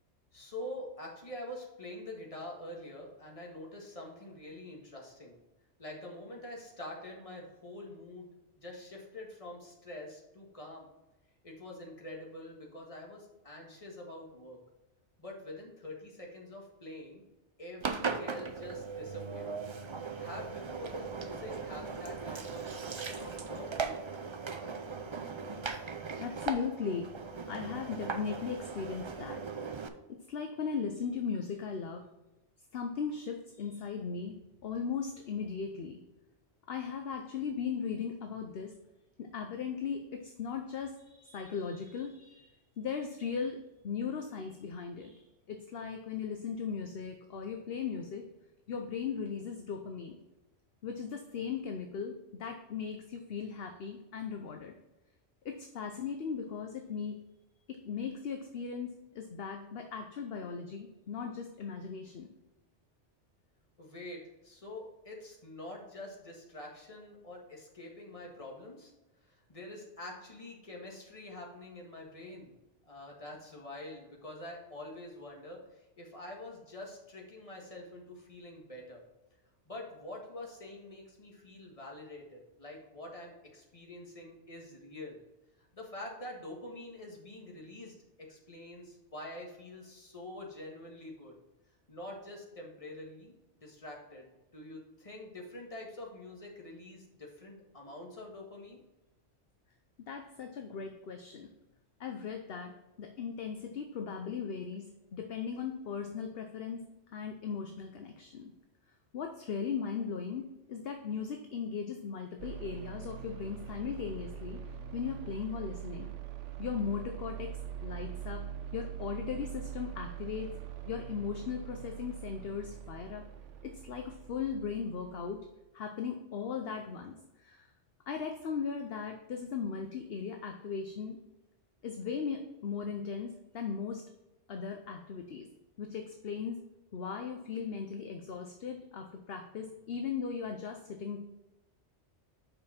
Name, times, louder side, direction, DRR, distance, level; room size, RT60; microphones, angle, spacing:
voice 1, 0.3-5.4 5.8-8.3 8.6-10.9 11.4-14.6 15.2-17.2 17.6-19.5 20.1-24.3 63.8-68.9 69.2-72.5 72.9-79.0 79.7-85.2 85.7-91.3 91.9-98.8, left 1 dB, 30° left, -1 dB, 1.8 m, -46 dB
Engine, 17.8-29.9, right 5 dB, 40° right, 0.4 m, -39 dB
voice 2, 26.2-27.1 27.5-29.4 30.3-32.0 32.7-34.3 34.6-36.0 36.7-38.7 39.2-43.6 43.8-48.2 48.7-50.2 50.8-52.1 52.4-54.7 55.4-57.1 57.7-62.3 100.1-101.5 102.0-104.8 105.1-108.5 109.1-110.4 110.7-114.6 114.9-116.1 116.6-118.4 118.7-120.5 120.9-123.2 123.8-125.4 125.7-127.1 127.4-127.7 128.1-131.2 131.8-134.0 134.5-135.5 135.8-136.6 136.9-141.2, left 6 dB, 60° left, 4 dB, 0.9 m, -38 dB
Heavy machinery at work, 112.4-125.5, right 10 dB, 90° right, 1.0 m, -43 dB
7.0 x 5.5 x 4.3 m, 1.0 s
omnidirectional pair, 1.2 m